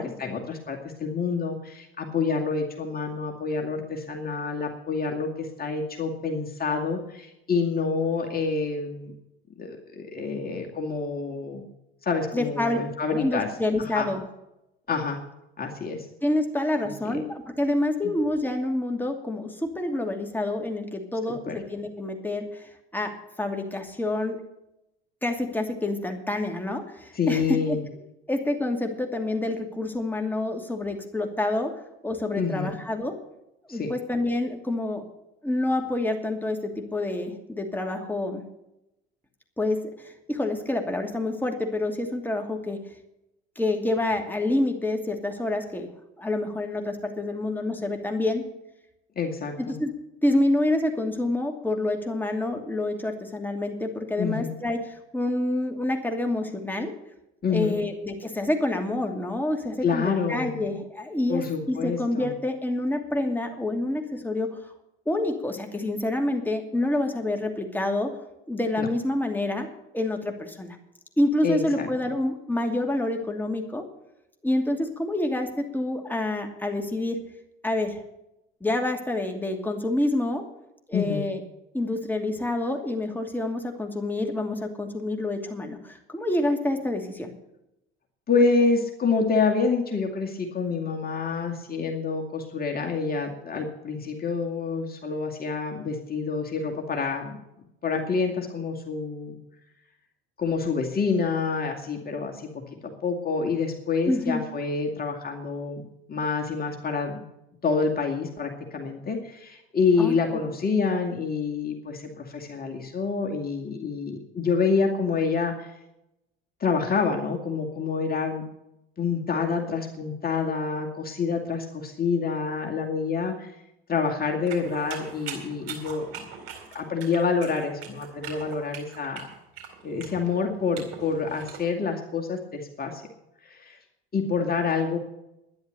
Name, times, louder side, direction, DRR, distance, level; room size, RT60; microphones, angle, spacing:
voice 1, 0.0-9.1 9.6-11.6 12.0-13.5 13.8-14.1 14.9-15.2 15.6-16.1 17.0-17.2 18.0-18.1 21.3-21.6 27.1-27.9 32.3-32.7 33.7-33.9 49.2-49.8 54.2-54.5 57.4-57.8 59.8-60.6 61.3-62.3 68.8-68.9 71.4-71.9 80.9-81.2 88.3-97.4 97.8-99.4 100.4-107.2 107.6-115.7 116.6-118.4 119.0-123.5 123.9-126.3 126.7-129.3 129.8-133.0 133.4-133.8 134.1-135.0, left 4 dB, 30° left, 2 dB, 2.3 m, -27 dB
voice 2, 12.3-12.8 13.1-14.2 16.2-23.1 23.4-24.4 25.2-27.8 28.3-31.7 32.0-33.2 33.7-35.0 35.4-38.4 39.6-42.8 43.6-45.9 46.2-48.5 49.6-49.9 50.2-54.9 55.1-56.9 57.5-64.6 65.1-68.2 68.5-69.7 69.9-70.8 71.2-73.8 74.4-77.2 77.6-78.0 78.6-80.4 80.9-81.4 81.7-87.3 104.1-104.4 110.0-110.2, left 1 dB, 5° left, 3 dB, 2.7 m, -27 dB
sound 1, 124.5-131.6, right 8 dB, 60° right, 4.4 m, -41 dB
12.0 x 10.5 x 6.7 m, 0.88 s
hypercardioid pair, 60°, 29 cm